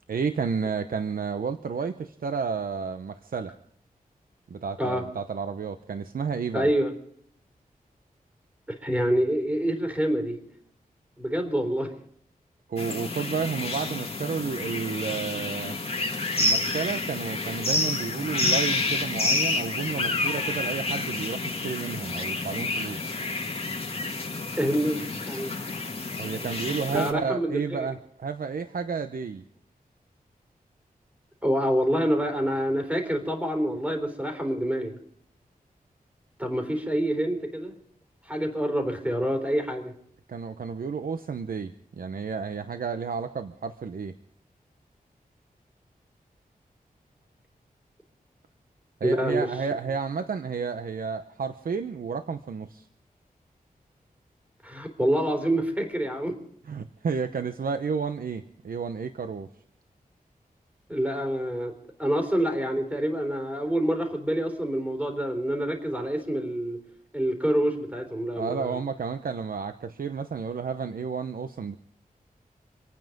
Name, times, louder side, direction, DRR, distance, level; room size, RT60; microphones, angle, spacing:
voice 1, 0.1-3.5 4.5-6.7 12.7-15.8 16.3-23.1 26.2-29.4 40.3-44.1 49.0-52.9 56.7-59.5 68.4-71.8, right 5 dB, 70° right, 9 dB, 0.8 m, -31 dB
voice 2, 6.5-6.9 8.8-10.4 11.2-11.9 24.6-25.8 26.9-27.9 31.4-35.0 36.4-37.7 38.3-39.9 49.0-49.5 54.6-56.4 60.9-61.7 62.0-66.8 67.1-68.8, equal, 10° right, 4 dB, 3.8 m, -27 dB
sound 1, 12.8-27.1, left 2 dB, 40° left, 2.2 m, -29 dB
27.0 x 9.4 x 5.3 m, 0.69 s
wide cardioid pair, 110°, 15 cm